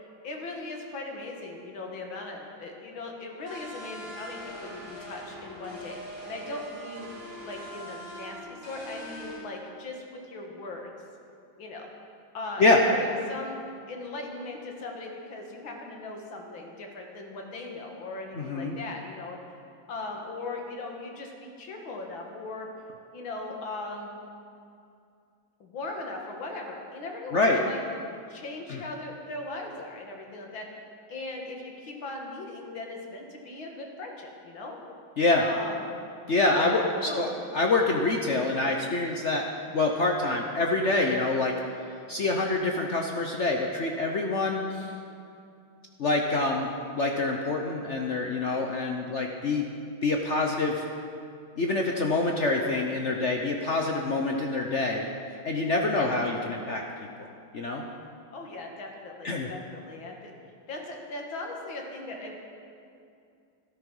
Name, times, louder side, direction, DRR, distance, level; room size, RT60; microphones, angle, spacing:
voice 1, 0.2-6.0 6.2-7.1 7.4-10.9 11.6-11.9 12.3-13.6 13.9-19.4 19.9-22.7 23.1-24.1 25.6-27.8 28.3-30.7 31.1-34.8 35.4-35.9 36.5-37.3 55.9-56.1 58.3-60.3 60.7-62.4, left 2 dB, 85° left, 1 dB, 2.5 m, -39 dB
sound 1, 3.5-9.4, equal, 10° right, 4.2 m, -42 dB
voice 2, 18.4-18.8 27.3-27.6 28.7-28.8 35.2-35.4 36.3-41.6 42.1-44.9 46.0-49.7 50.0-50.8 51.6-55.1 55.4-56.8 57.2-57.3 57.5-57.8 59.2-59.5, left 2 dB, 50° left, 2 dB, 0.8 m, -26 dB
13.5 x 13.0 x 5.5 m, 2.5 s
omnidirectional pair, 2.1 m